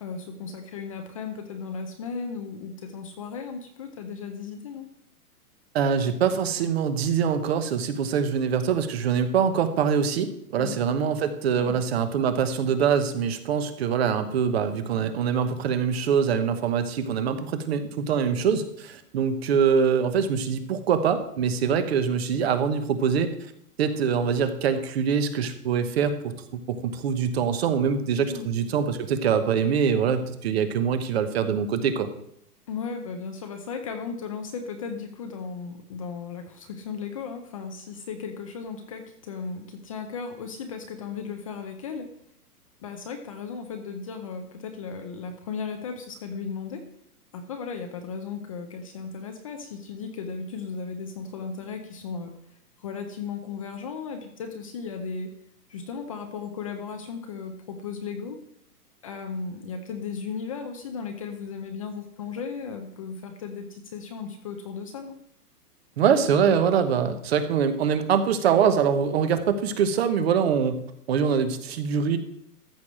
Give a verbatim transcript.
Heu, se consacrer une aprèm peut-être dans la semaine ou ou peut-être en soirée un petit peu? Tu as déjà des idées, non? Heu, j'ai pas forcément d'idée encore, c'est aussi pour ça que je venais vers toi parce que je lui en ai pas encore parlé aussi. Voilà, c'est Ouais. vraiment en fait, heu, voilà, c'est un peu ma passion de base, mais je pense que voilà, un peu, bah, vu qu'on a on aime à peu près les mêmes choses, elle aime l'informatique, on aime à peu près tous les tout le temps les mêmes choses. Donc heu, en fait, je me suis dit: «Pourquoi pas?» mais c'est vrai que je me suis dit avant de lui proposer, peut-être, heu, on va dire calculer ce que je pourrais faire pour trou pour qu'on trouve du temps ensemble ou même déjà que je trouve du temps parce que peut-être qu'elle va pas aimer et voilà, peut-être qu'il y a que moi qui va le faire de mon côté, quoi. Ouais, bah, bien sûr. Bah, c'est vrai qu'avant de te lancer peut-être du coup dans dans la construction de Lego, hein, enfin si c'est quelque chose en tout cas qui te qui te tient à cœur aussi parce que tu as envie de le faire avec elle, bah, c'est vrai que tu as raison en fait de te dire, heu, peut-être le la première étape ce serait de lui demander. Après voilà, il y a pas de raison que qu'elle s'y intéresse pas. Si tu dis que d'habitude vous avez des centres d'intérêt qui sont, heu, relativement convergents et puis peut-être aussi il y a des justement par rapport aux collaborations que propose Lego, hem, il y a peut-être des univers aussi dans lesquels vous aimez bien vous replonger, heu, vous pouvez vous faire peut-être des petites sessions un petit peu autour de ça, non? Ouais, c'est vrai, voilà, bah, c'est vrai que nous on aime on aime un peu Star Wars, alors on on regarde pas plus que ça, mais voilà, on on va dire on a des petites figurines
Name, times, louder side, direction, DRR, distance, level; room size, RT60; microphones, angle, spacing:
voice 1, 0.0-4.9 10.6-10.7 11.6-11.8 28.3-28.5 32.7-42.1 42.8-46.9 47.3-52.3 52.8-55.3 55.7-58.4 59.0-65.2, left 5 dB, 20° left, 5 dB, 0.6 m, -36 dB
voice 2, 5.7-23.3 23.8-26.3 26.7-32.1 66.0-70.8 71.1-72.2, right 7 dB, 40° right, 10 dB, 1.2 m, -24 dB
14.0 x 4.8 x 7.3 m, 0.71 s
hypercardioid pair, 160°, 47 cm